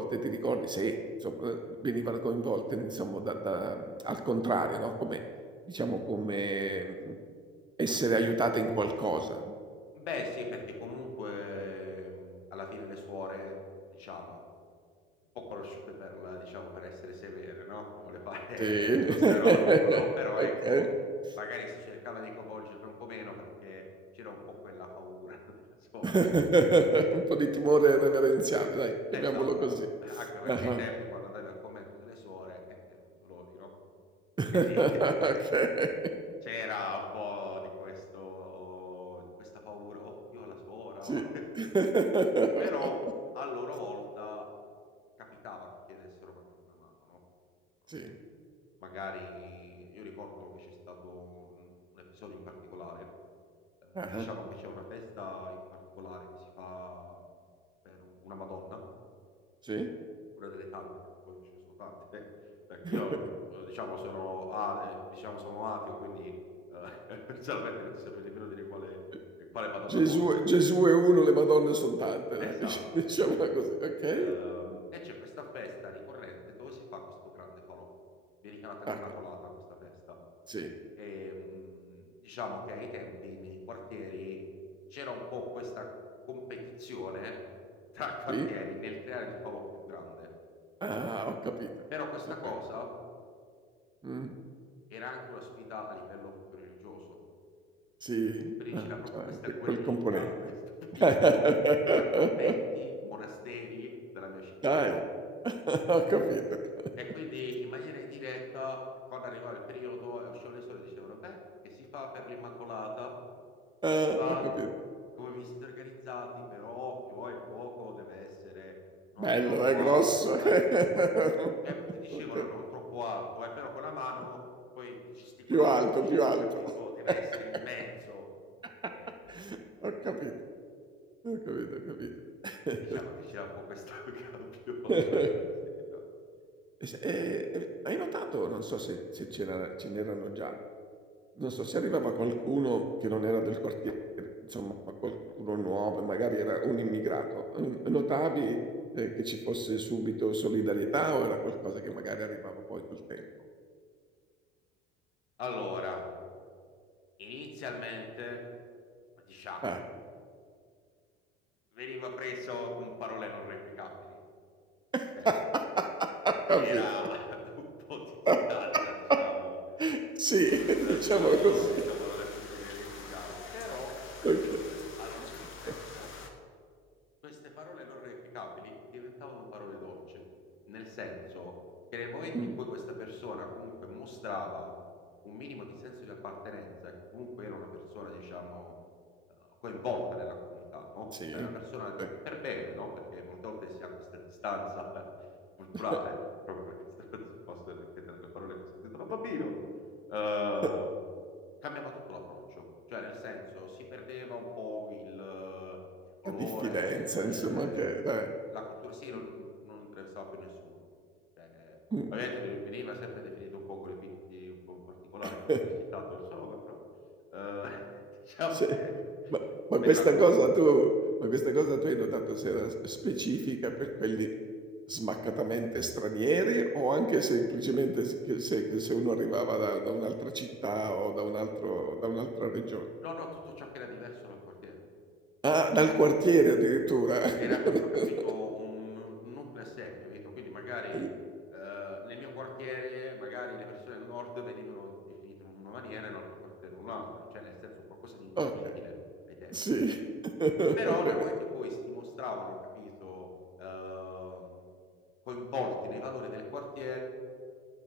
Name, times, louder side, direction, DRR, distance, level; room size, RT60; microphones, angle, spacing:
voice 1, 0.0-5.2 5.7-7.2 7.8-9.5 18.6-20.0 20.4-20.9 26.0-29.9 30.5-30.8 34.4-36.1 41.0-41.2 41.6-42.7 47.9-48.2 53.9-54.3 59.6-59.9 62.8-63.0 69.9-74.3 78.9-79.0 80.5-80.7 88.3-88.5 90.8-91.7 94.0-94.3 98.0-98.9 99.1-99.4 99.7-100.3 101.0-102.6 104.6-105.0 105.4-106.6 113.8-114.2 114.6-114.7 119.2-121.7 122.1-122.5 125.5-126.7 127.1-127.2 128.8-128.9 129.3-130.3 131.2-132.1 132.4-133.0 134.9-135.3 136.8-140.5 141.4-144.8 145.0-148.6 148.9-152.8 153.1-153.2 159.6-159.8 164.9-166.8 168.3-168.4 168.7-169.2 169.8-171.7 174.2-174.6 175.7-175.8 182.3-182.5 191.2-191.5 192.0-192.1 206.2-208.3 211.9-212.1 215.5-215.6 219.3-219.4 219.7-220.9 221.2-224.3 224.9-232.9 235.4-238.1 240.9-241.1 248.4-248.8 249.5-251.1, right 2 dB, 15° right, 7 dB, 0.7 m, -28 dB
voice 2, 9.9-13.6 13.9-14.4 15.3-20.9 21.3-23.8 24.1-25.4 25.9-26.3 29.1-29.7 30.0-33.7 34.5-35.1 36.4-41.5 42.6-43.0 43.3-44.5 45.2-47.2 48.8-53.1 53.8-55.6 56.0-57.2 57.8-58.8 60.4-60.9 61.3-61.4 61.6-62.2 62.7-63.1 63.5-66.3 66.7-69.0 69.4-70.2 72.4-73.4 74.1-77.9 78.4-79.5 79.8-80.2 81.0-84.4 84.9-85.9 86.3-87.4 87.9-90.3 91.9-92.9 94.9-97.1 98.6-100.3 100.8-101.4 101.9-105.0 107.0-113.2 114.2-114.5 115.2-118.7 119.1-120.6 121.6-124.4 124.8-126.3 126.5-128.3 128.9-129.4 132.8-135.4 135.9-136.0 155.4-156.1 157.2-158.4 159.3-159.6 161.7-164.2 165.2-165.3 166.6-168.2 168.5-169.5 170.8-174.0 175.0-176.1 177.2-180.2 180.7-181.5 181.9-184.7 185.2-188.7 189.6-192.0 192.2-195.1 195.6-196.1 196.5-196.7 197.0-198.6 198.8-199.5 200.1-200.9 201.6-205.8 206.2-207.8 208.5-210.9 211.4-211.8 212.1-214.8 215.1-216.8 217.3-218.9 219.2-219.3 219.8-220.4 233.0-234.8 237.4-237.7 238.1-241.1 241.5-247.7 248.0-248.9 249.3-249.8 250.8-253.3 253.6-254.7 255.3-257.0, left 3 dB, 80° left, 3 dB, 1.2 m, -41 dB
sound 1, 170.4-176.3, left 5 dB, 40° left, 1.0 m, -46 dB
10.5 x 6.6 x 3.8 m, 2.1 s
figure-of-eight pair, 65°, 32 cm